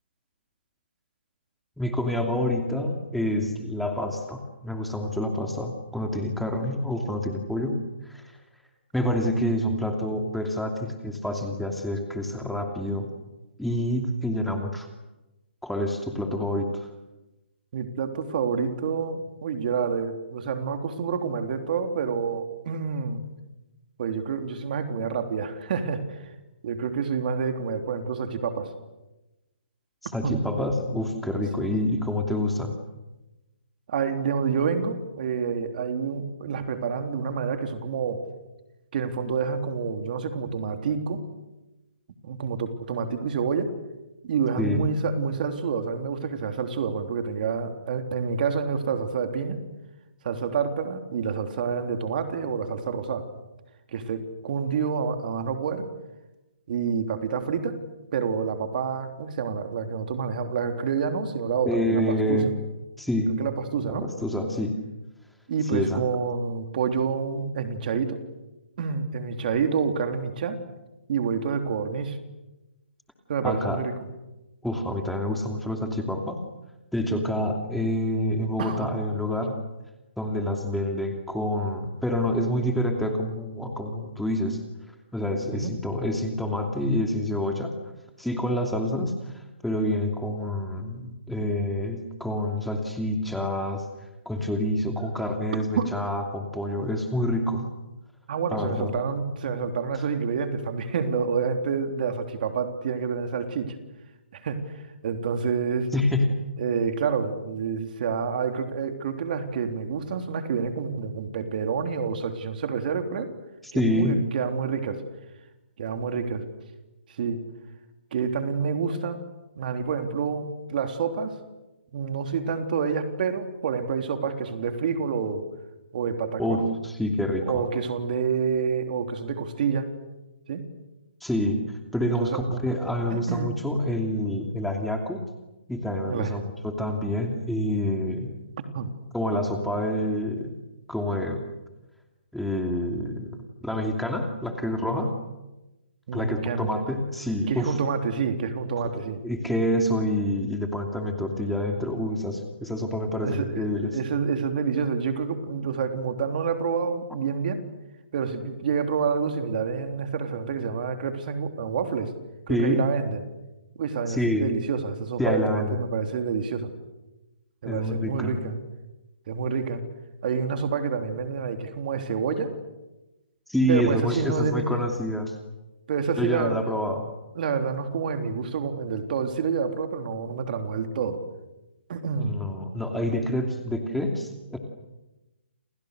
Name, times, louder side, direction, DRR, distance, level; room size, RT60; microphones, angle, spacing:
voice 1, 1.8-8.2 8.9-13.1 13.6-14.9 15.6-16.9 30.0-32.8 44.6-44.8 61.6-62.6 63.0-63.4 63.9-64.8 65.7-66.0 73.4-73.8 74.6-76.4 76.9-79.6 80.2-84.6 85.1-87.7 88.2-93.8 94.2-97.7 98.5-98.9 105.9-106.4 113.6-114.3 126.4-127.6 131.2-131.6 131.9-135.2 135.7-138.4 139.1-140.6 140.9-141.5 142.3-145.2 146.1-147.8 148.9-153.9 162.5-162.9 164.1-164.5 165.2-165.8 167.6-168.4 173.5-175.3 176.2-177.1 182.2-184.6, left 1 dB, ahead, 2 dB, 2.7 m, -27 dB
voice 2, 17.7-23.2 24.0-26.2 26.6-28.7 30.2-30.4 31.6-31.7 33.9-38.2 38.9-41.2 42.2-43.7 44.2-49.6 50.2-53.3 53.9-55.9 56.7-57.8 58.1-62.4 63.4-64.1 65.5-68.2 68.8-70.6 71.1-72.2 73.3-73.9 78.6-78.9 85.5-85.7 95.8-95.9 98.3-103.8 104.3-104.6 105.0-105.9 106.6-113.3 113.7-115.0 115.8-116.4 117.2-117.4 118.1-119.2 119.6-121.4 121.9-125.4 125.9-126.6 127.5-129.9 130.5-130.6 132.1-132.4 133.1-133.5 136.1-136.4 138.6-138.9 146.1-146.7 147.5-149.2 153.2-157.6 158.1-162.1 162.5-163.2 163.8-166.7 167.6-168.6 169.3-169.8 170.2-172.5 173.7-174.8 175.9-176.6 177.4-181.2 181.9-182.3, right 6 dB, 50° right, 6 dB, 3.5 m, -28 dB
29.0 x 29.0 x 6.7 m, 1.0 s
hypercardioid pair, 155°, 6 cm